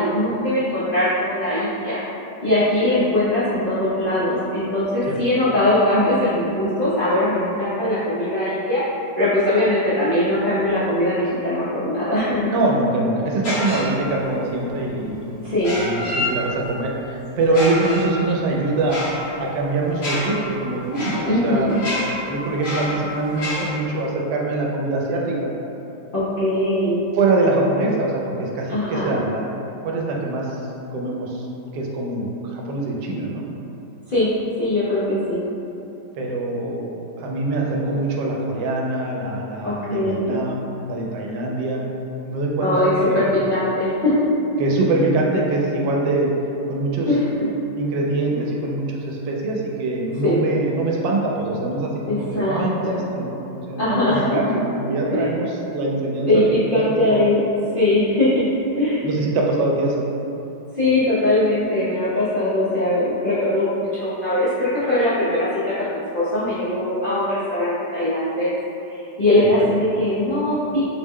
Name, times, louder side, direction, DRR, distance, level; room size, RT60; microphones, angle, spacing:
voice 1, 0.0-2.0 2.4-8.8 9.2-12.5 15.4-15.8 21.3-21.8 26.1-27.0 28.7-29.2 34.1-34.3 34.6-35.4 39.6-40.4 42.6-44.2 47.1-47.5 48.3-48.4 50.2-50.4 52.1-53.0 53.8-54.3 55.1-55.3 56.2-57.4 57.7-58.4 58.8-59.1 60.7-68.5 68.9-70.8, left 1 dB, 60° left, -13 dB, 0.5 m, -21 dB
voice 2, 12.5-19.0 19.4-21.7 22.3-25.5 27.1-29.5 29.8-30.6 30.9-31.5 31.7-33.4 36.2-41.8 42.3-43.3 44.6-46.3 46.7-47.1 47.8-57.3 59.0-60.1 69.3-69.5, right 2 dB, 80° right, -2 dB, 1.2 m, -24 dB
sound 1, 13.4-14.4 15.5-16.8 17.4-23.7, left 1 dB, 45° left, 0.9 m, -29 dB
4.5 x 2.1 x 3.5 m, 2.9 s
omnidirectional pair, 1.9 m